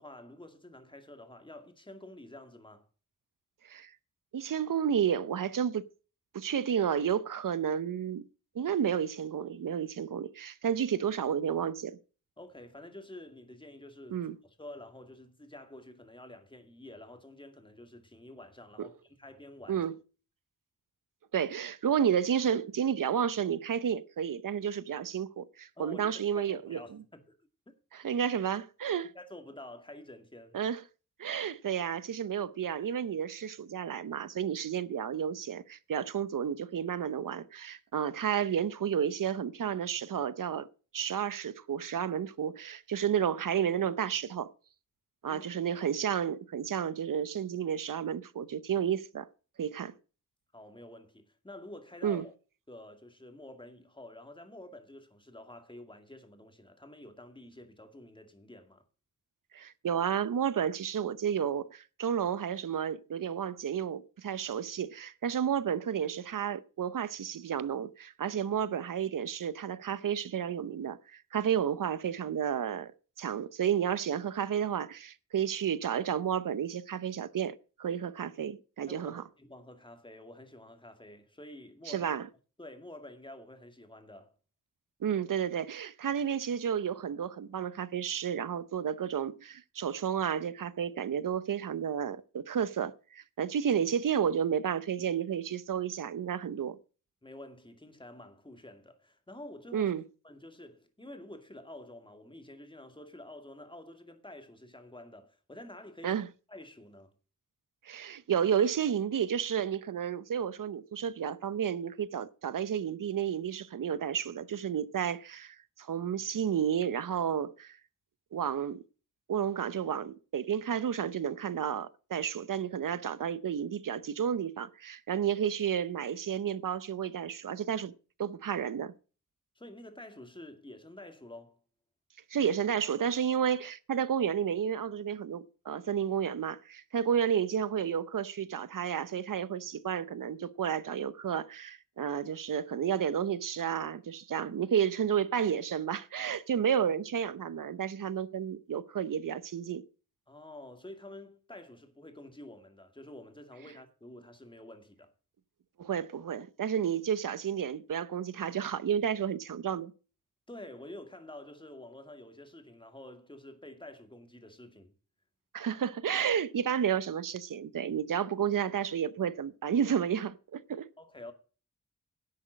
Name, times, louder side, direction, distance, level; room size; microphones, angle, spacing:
voice 1, 0.0-2.9 12.4-19.8 25.8-27.4 29.1-30.6 45.2-45.5 50.5-52.3 52.7-58.8 78.9-82.1 82.6-84.3 97.2-99.9 100.2-107.2 129.6-131.6 150.3-155.1 160.5-164.9 171.0-171.3, left 1 dB, 15° left, 2.1 m, -49 dB
voice 2, 4.3-5.8 6.3-8.2 8.5-12.0 14.1-14.3 18.8-18.9 19.7-20.0 21.3-26.8 27.9-29.1 30.5-30.8 31.2-40.7 40.9-44.5 45.2-49.3 49.6-49.9 52.0-52.3 59.5-72.9 73.2-79.2 81.9-82.2 85.0-96.8 99.7-100.0 106.0-106.3 107.8-117.8 118.3-118.8 119.3-127.9 128.2-128.9 132.3-149.8 155.8-159.9 165.5-170.9, right 8 dB, 80° right, 0.8 m, -31 dB
11.0 x 8.0 x 6.3 m
wide cardioid pair, 105°, 32 cm